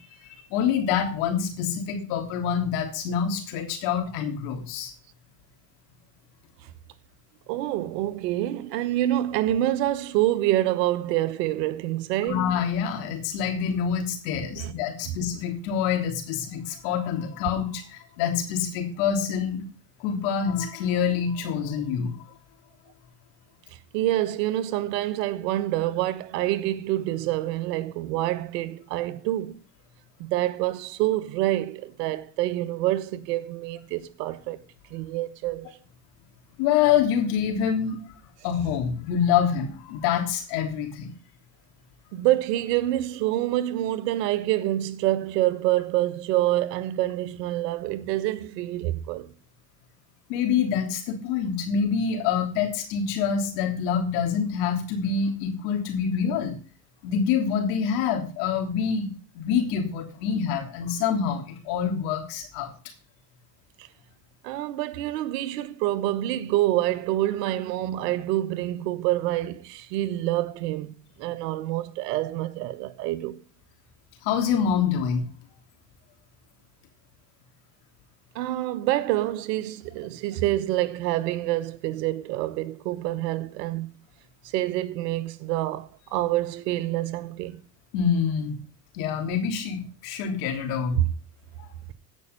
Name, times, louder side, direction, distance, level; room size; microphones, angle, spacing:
voice 1, 0.2-4.9 12.3-19.6 20.0-22.1 36.6-38.0 38.4-41.1 50.3-56.5 57.0-59.1 59.3-62.7 74.2-75.2 87.9-88.6 88.9-91.0, left 7 dB, 70° left, 3.4 m, -26 dB
voice 2, 7.5-12.5 14.6-14.7 15.0-15.2 23.9-29.6 30.2-34.6 34.9-35.7 42.1-49.3 63.8-63.9 64.4-73.4 78.3-83.9 84.4-87.6 91.0-91.1, right 15 dB, 80° right, 1.1 m, -27 dB
16.0 x 5.5 x 5.4 m
hypercardioid pair, 80°, 49 cm